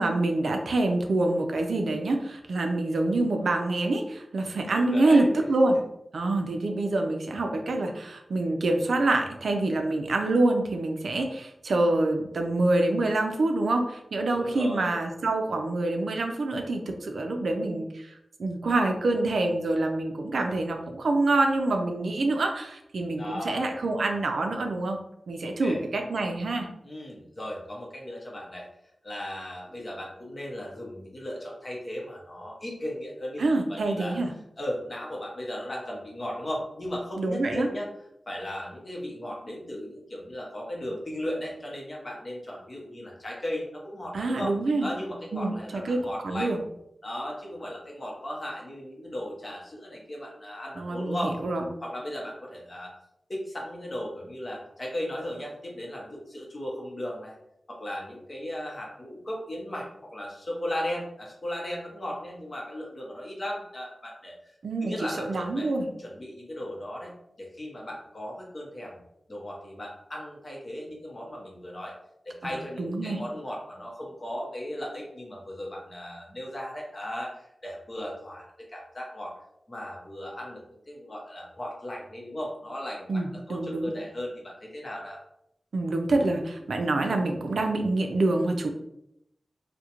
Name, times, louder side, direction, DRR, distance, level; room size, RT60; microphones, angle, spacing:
voice 1, 0.0-5.8 6.1-18.1 18.4-25.0 25.3-26.7 33.4-34.3 37.2-37.7 44.1-44.9 45.3-46.6 50.8-51.2 51.4-51.7 64.6-65.9 72.4-73.2 83.1-83.9 85.7-88.7, right 2 dB, 85° right, 4 dB, 0.3 m, -26 dB
voice 2, 4.7-5.3 14.3-15.0 23.2-23.8 25.4-25.8 26.8-28.7 29.0-34.2 34.6-37.9 38.3-44.5 44.8-46.6 47.0-51.4 51.8-52.9 53.3-57.3 57.7-64.5 64.8-65.7 66.0-69.0 69.3-71.9 72.3-79.4 79.7-85.2, left 1 dB, 45° left, -2 dB, 0.7 m, -36 dB
2.3 x 2.1 x 2.8 m, 0.79 s
wide cardioid pair, 65°, 0 cm